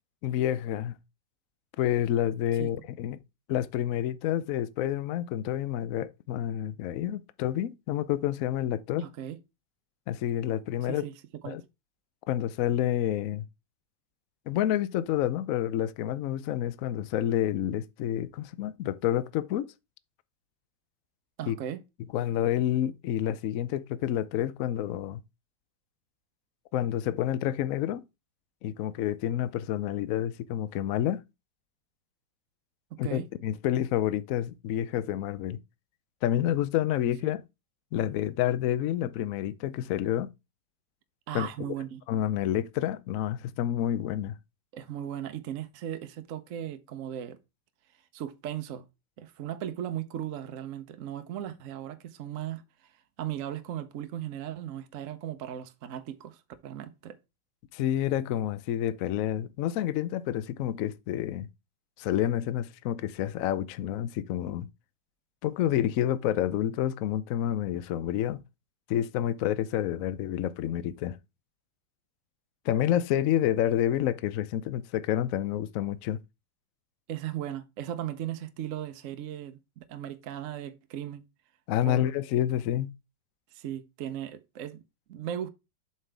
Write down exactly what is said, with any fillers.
Vieja, pues las Sí. de las primeritas de Spider-Man con Tobey Maga- Maguire, Toby, no me acuerdo cómo se llama el actor. Ok. Así, las Sí, primeras, sí, sí, sé cuál es. cuando sale, bueno, he visto todas, ¿no? Pero las que más me gustan es cuando sale el, este, ¿cómo se llama? Doctor Octopus. Ah, Y, ok. y cuando él, y la siguiente creo que es la tres cuando, cuando se pone el traje negro y como que tiene una personalidad así como que mala. Ok. Una de mis pelis favoritas viejas de Marvel. También me gusta una vieja, la de Daredevil, la primerita que salió con, Ah, es muy buena. con Electra. No, esa está muy buena. Es muy buena. Y tiene ese, ese toque como de suspenso. Eh, Fue una película muy cruda realmente. No es como las de ahora que son más amigables con el público en general. No, esta era como para los fanáticos realmente. Sí, era como así de pelea, no sangrienta, pero sí como que este, salían escenas así como que seas ouch, ¿no? Así como poco dirigido para adultos, como un tema medio sombrío. Sí, está muy padre esa de Daredevil, la primerita. También la serie de Daredevil, la que recientemente sacaron, también me gusta mucho. Esa es buena. Esa también tiene ese estilo de serie americana de crimen. Ah, no, Por, sí, es así. sí, tiene... es- me gusta.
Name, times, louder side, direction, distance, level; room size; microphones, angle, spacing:
voice 1, 0.2-1.0 1.8-3.2 3.5-9.1 10.1-11.1 11.5-11.6 12.3-13.5 14.5-19.7 21.5-21.6 22.1-25.2 26.7-28.0 28.6-31.2 33.0-35.6 36.2-37.4 37.9-40.3 41.3-41.7 42.1-44.4 57.7-61.5 62.0-64.7 65.4-68.4 68.9-71.2 72.6-76.2 81.7-82.9, left 11 dB, 75° left, 0.7 m, -29 dB
voice 2, 9.0-9.4 10.9-11.1 11.4-11.6 21.4-21.8 33.0-33.3 37.2-37.3 41.3-42.0 44.7-47.4 48.1-48.9 49.2-52.6 53.2-57.2 77.1-81.2 81.9-82.1 83.5-84.8 85.1-85.5, right 11 dB, 60° right, 0.9 m, -37 dB
7.5 x 5.6 x 3.3 m
omnidirectional pair, 2.0 m